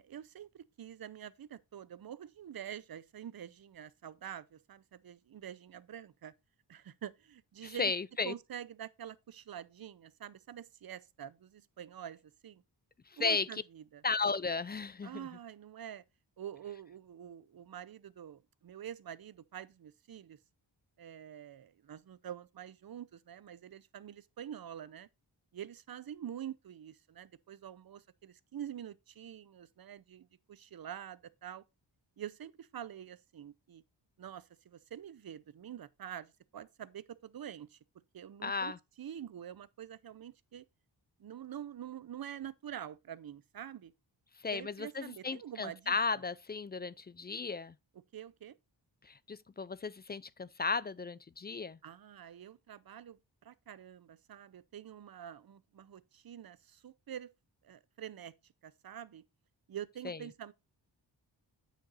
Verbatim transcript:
Eu sempre quis a minha vida toda, eu morro de inveja, essa invejinha saudável, sabe, essa ve invejinha branca, de gente Sei, que sei. consegue dar aquela cochiladinha, sabe sabe a siesta dos espanhóis, assim? Sei, Puxa que vida. restaura. Ai, não é? O o o o marido do meu ex-marido, o pai dos meus filhos, eh, nós não estamos mais juntos, né, mas ele é de família espanhola, né, e eles fazem muito isso, né, depois do almoço, aqueles quinze minutinhos, né, de de cochilada, tal. E eu sempre falei assim que: "Nossa, se você me vê dormindo à tarde, você pode saber que eu estou doente, porque eu não Ah. consigo, é uma coisa realmente que não não não não é natural para mim", sabe. E Sei, aí eu mas queria você se saber, tem sente alguma dica? cansada, assim, durante o dia? O quê, o quê? Desculpa, você se sente cansada durante o dia? Ah, eu trabalho pra caramba, sabe, eu tenho uma um uma rotina super, eh, frenética, sabe, e eu tenho Sei. pensa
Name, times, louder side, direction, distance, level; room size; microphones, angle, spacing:
voice 1, 0.0-6.3 6.7-7.9 8.2-12.6 13.2-14.0 15.0-16.0 16.4-20.4 21.0-25.1 25.5-31.6 32.2-33.8 34.2-37.8 38.1-38.7 39.0-40.6 41.2-43.9 44.5-46.0 48.1-48.6 51.8-57.3 57.6-58.3 58.6-59.2 59.7-60.5, right 10 dB, 55° right, 0.6 m, -46 dB
voice 2, 7.6-8.3 13.1-13.5 14.0-15.3 38.4-38.8 44.4-47.8 49.0-51.8 60.0-60.2, left 4 dB, 25° left, 0.3 m, -35 dB
9.1 x 4.9 x 4.0 m
wide cardioid pair, 90°, 45 cm